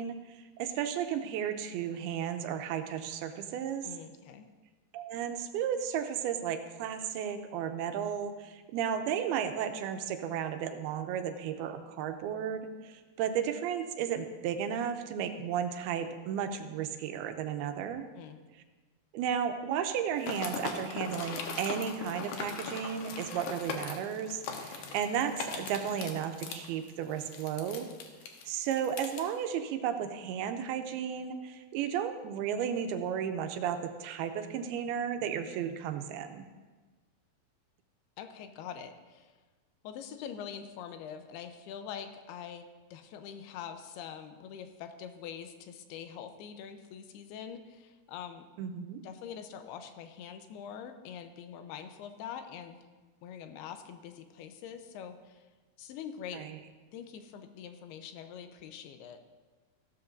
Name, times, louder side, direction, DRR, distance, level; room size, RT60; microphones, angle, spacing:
voice 1, 0.0-3.9 4.9-18.1 19.1-27.9 28.5-36.5 48.6-49.0 56.3-56.6, right 8 dB, 85° right, 7 dB, 2.7 m, -34 dB
voice 2, 3.8-4.5 18.1-18.4 38.2-39.3 39.8-48.5 49.0-52.8 53.2-55.5 55.8-56.5 56.9-59.2, left 8 dB, 90° left, 7 dB, 2.7 m, -44 dB
sound 1, 20.2-29.2, left 5 dB, 70° left, 2.1 m, -40 dB
15.5 x 12.5 x 2.6 m, 1.3 s
omnidirectional pair, 4.5 m